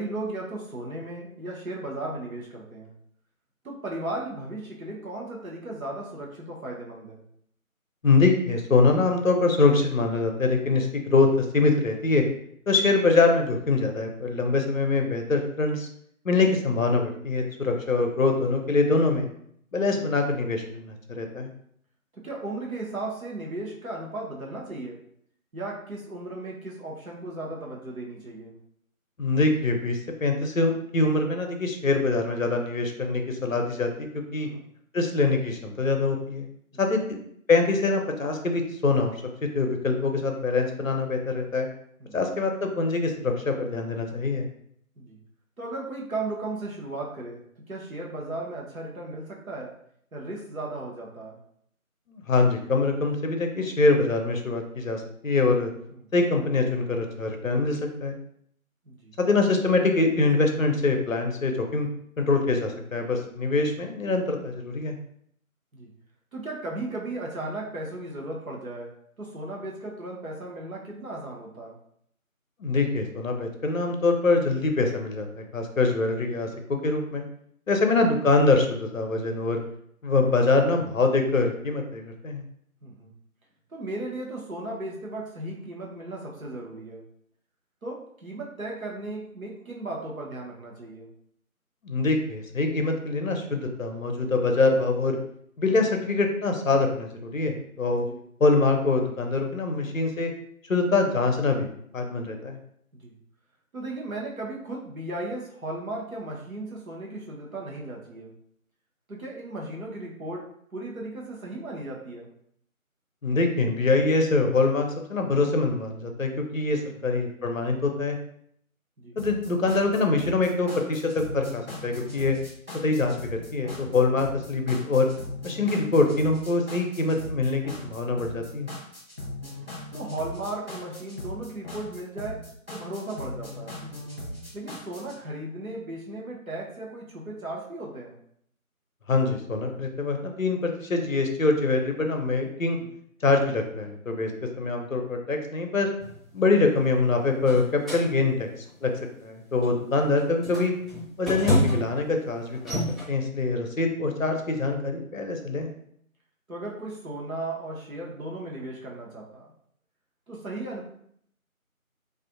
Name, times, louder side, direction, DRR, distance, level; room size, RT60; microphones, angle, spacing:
voice 1, 0.0-2.9 3.6-7.2 12.9-13.0 16.5-16.6 19.9-20.1 22.1-25.0 25.5-28.6 34.4-34.6 36.7-36.8 42.0-42.2 45.0-45.2 45.6-47.4 47.7-49.7 50.1-51.4 55.9-56.1 58.9-59.1 63.6-63.9 65.7-65.9 66.3-71.8 76.3-76.5 82.8-83.1 83.7-87.0 87.8-91.1 95.7-95.9 97.9-98.2 103.0-103.1 103.7-108.3 109.1-112.3 116.8-117.1 119.0-119.2 129.2-129.4 129.9-133.9 134.5-138.2 142.8-142.9 156.5-159.5 160.3-160.9, right 2 dB, 75° right, -3 dB, 0.8 m, -36 dB
voice 2, 8.0-12.2 12.7-15.9 16.2-19.3 19.7-21.5 29.2-34.5 34.9-36.5 36.8-37.2 37.5-41.7 42.1-44.4 52.1-55.7 56.1-58.2 59.2-61.9 62.2-64.9 72.6-77.2 77.7-79.6 80.0-82.4 91.8-95.2 95.6-98.1 98.4-100.3 100.7-101.7 101.9-102.6 113.2-118.2 119.2-122.4 122.8-125.1 125.4-128.7 139.1-142.8 143.2-144.3 144.6-145.9 146.3-148.5 148.8-148.9 149.2-150.7 151.2-152.8 153.1-155.7, left 3 dB, 65° left, 4 dB, 0.6 m, -24 dB
sound 1, 119.2-135.2, left 1 dB, 45° right, 0.8 m, -38 dB
sound 2, 146.0-146.2 147.5-148.1 148.7-148.9 149.6-149.8 150.2-152.0 152.5-153.0, left 1 dB, ahead, 0.5 m, -27 dB
2.5 x 2.4 x 2.5 m, 0.68 s
figure-of-eight pair, 180°, 42 cm